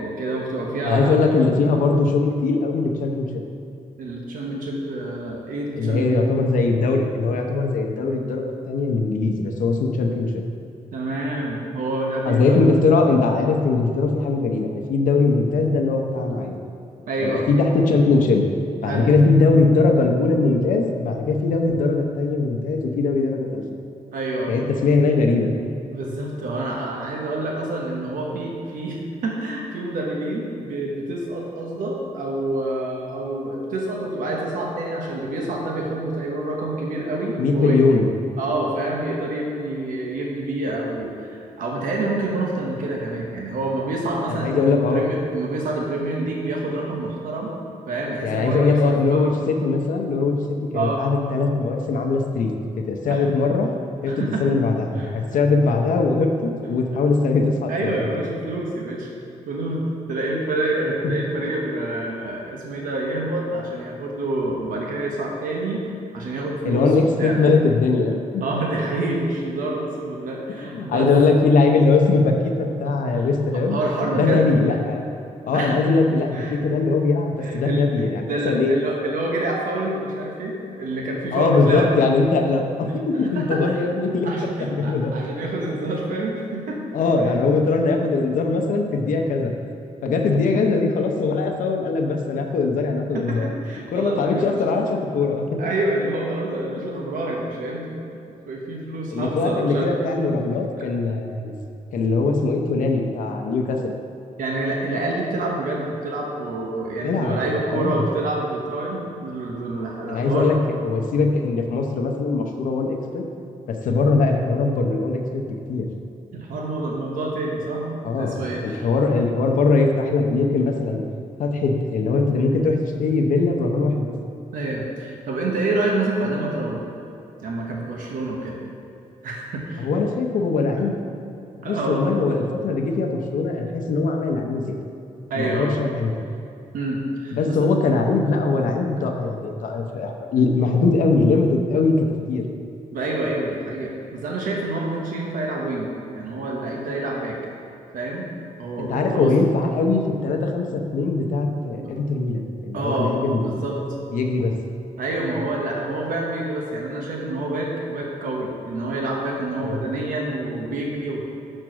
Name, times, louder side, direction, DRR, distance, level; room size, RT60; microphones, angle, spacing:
voice 1, 0.0-1.2 4.0-6.2 10.9-12.6 17.1-17.5 18.8-19.1 24.1-24.6 25.9-37.8 38.4-47.5 47.9-49.3 50.7-51.0 53.1-53.2 54.1-54.4 54.9-55.1 57.7-59.1 59.5-59.8 60.1-65.8 66.1-67.4 68.4-71.1 73.1-73.3 73.5-74.4 75.5-76.0 76.3-76.6 77.4-77.9 78.3-81.9 83.2-83.8 84.2-86.8 87.2-87.4 93.1-94.6 95.6-98.0 98.5-100.0 104.4-110.6 116.3-118.9 120.4-120.5 124.5-126.8 127.4-128.6 129.2-129.9 131.6-132.0 135.3-135.7 136.7-137.6 142.9-147.4 147.9-148.3 148.6-149.3 151.8-151.9 152.7-153.8 155.0-161.3, right 2 dB, 85° right, -1 dB, 1.0 m, -27 dB
voice 2, 0.8-3.4 5.7-10.4 12.2-16.5 17.2-18.4 18.8-23.6 24.5-25.5 37.4-38.1 44.3-45.0 48.2-50.4 50.7-53.7 54.0-58.0 61.0-61.1 66.6-68.4 70.5-73.8 74.1-75.0 75.5-78.8 81.3-85.1 86.9-89.5 90.0-93.5 93.9-95.7 99.1-101.5 101.9-103.9 107.0-107.4 107.7-108.0 110.1-110.6 110.8-113.2 113.7-115.4 115.7-115.9 118.0-118.4 118.6-121.0 121.4-124.1 129.8-131.0 131.6-134.8 135.3-136.1 137.3-142.4 148.8-153.7 154.1-154.5 159.6-159.8, left 3 dB, 75° left, 3 dB, 0.7 m, -21 dB
6.2 x 4.4 x 6.1 m, 2.7 s
wide cardioid pair, 155°, 14 cm